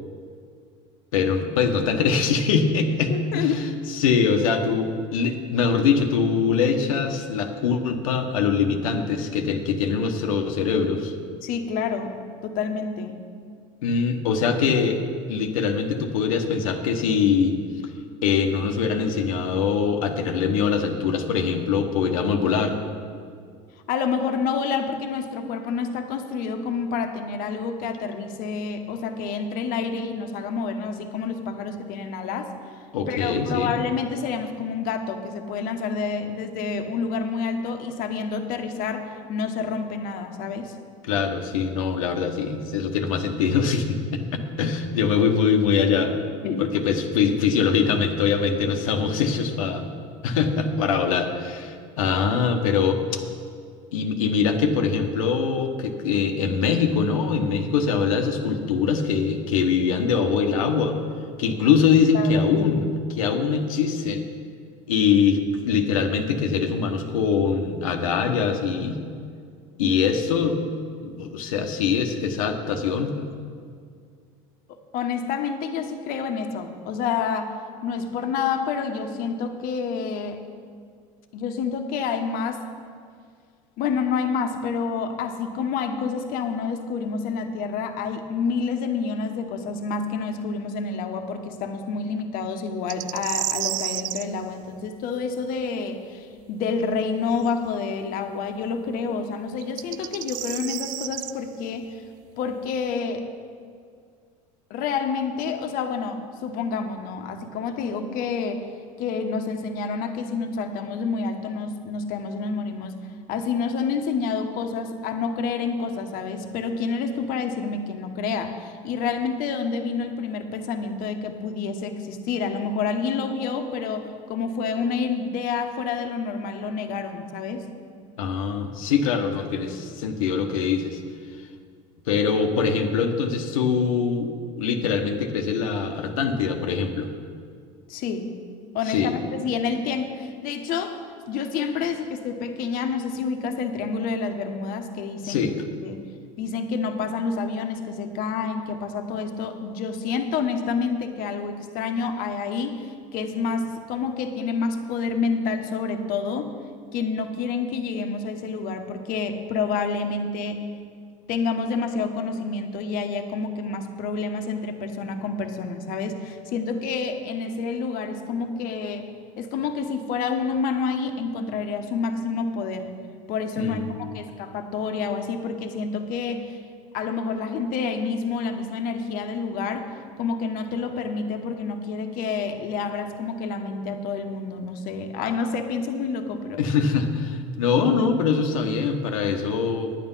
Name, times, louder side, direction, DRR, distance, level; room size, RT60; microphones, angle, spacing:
voice 1, 1.1-3.5 3.9-11.1 13.8-15.0 15.3-17.6 18.2-22.8 32.9-33.7 41.0-46.1 46.6-49.9 50.2-53.2 53.9-61.0 61.4-64.3 64.9-69.0 69.8-70.6 71.0-73.2 128.2-131.0 132.1-137.1 138.9-139.1 145.2-145.5 173.6-174.2 186.6-190.0, left 6 dB, 85° left, 5 dB, 1.1 m, -23 dB
voice 2, 3.1-3.6 11.4-13.2 23.9-32.5 33.1-40.8 46.4-46.7 62.1-62.3 74.9-77.5 77.8-80.4 81.3-82.7 83.8-102.0 102.4-103.3 104.7-108.6 109.0-127.7 137.9-138.3 138.7-141.0 141.3-145.5 145.8-146.1 146.4-156.5 156.9-160.7 161.3-169.1 169.4-172.9 173.3-176.6 176.9-186.6, left 5 dB, 60° left, 6 dB, 1.1 m, -28 dB
sound 1, 92.9-94.3 97.4-97.5 99.6-101.3, right 15 dB, 55° right, 0.4 m, -30 dB
10.5 x 9.1 x 5.6 m, 2.1 s
hypercardioid pair, 90°, 17 cm